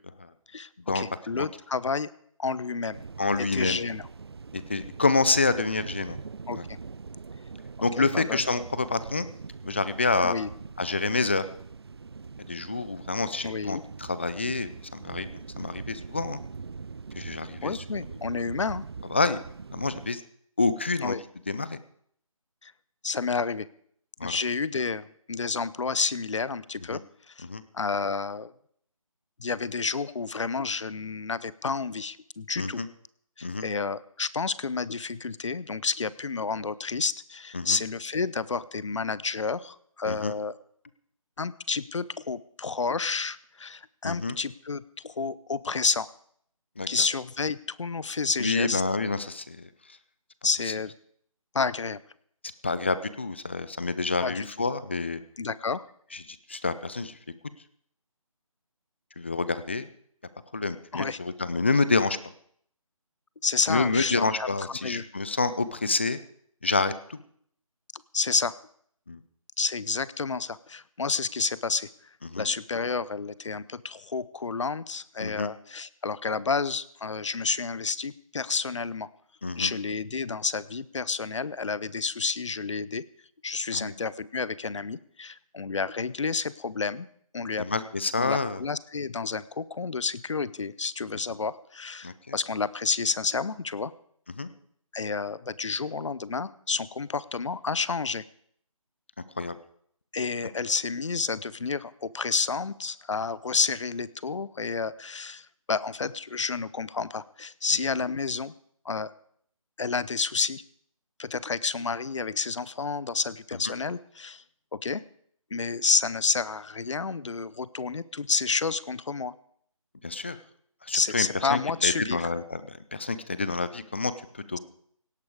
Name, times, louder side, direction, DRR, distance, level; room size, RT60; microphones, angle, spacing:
voice 1, 0.9-2.1 2.4-3.0 3.4-4.0 6.5-6.8 8.0-8.4 10.2-10.5 13.4-13.8 17.6-18.8 21.0-21.2 22.6-22.7 23.0-23.7 24.2-27.0 27.3-27.5 27.7-28.5 29.4-32.8 33.4-40.6 41.4-46.1 46.9-48.8 50.4-50.9 51.5-52.0 54.2-54.5 55.4-55.8 60.9-61.2 63.4-65.0 68.1-68.5 69.6-71.9 72.4-79.1 79.6-83.0 83.4-87.1 87.3-87.7 88.2-93.9 94.9-98.2 100.1-108.5 108.8-109.1 109.8-110.6 111.2-114.4 114.7-115.0 115.5-119.3 120.9-122.3, left 4 dB, 55° left, 19 dB, 0.7 m, -30 dB
sound 1, 2.9-20.1, right 5 dB, 45° right, 0.5 m, -42 dB
voice 2, 3.2-3.8 4.7-6.2 6.5-6.6 7.8-9.3 9.6-10.3 10.8-11.4 12.5-15.3 15.6-16.4 17.2-17.8 19.1-19.4 19.7-20.2 20.6-21.2 21.5-21.8 24.2-24.4 26.9-27.0 27.4-27.6 32.6-32.9 33.4-33.7 37.5-37.8 40.1-40.3 44.0-44.4 46.8-46.9 48.4-49.7 52.6-55.2 56.1-57.2 59.2-59.9 60.5-62.2 63.7-66.2 66.6-67.2 69.1-69.2 72.2-72.5 75.2-75.5 79.4-79.7 83.7-83.9 87.6-88.6 92.0-92.4 94.3-94.5 99.4-99.6 120.0-120.4 120.8-124.6, left 3 dB, 20° left, 14 dB, 0.5 m, -28 dB
17.5 x 12.0 x 4.8 m, 0.65 s
figure-of-eight pair, 165°, 18 cm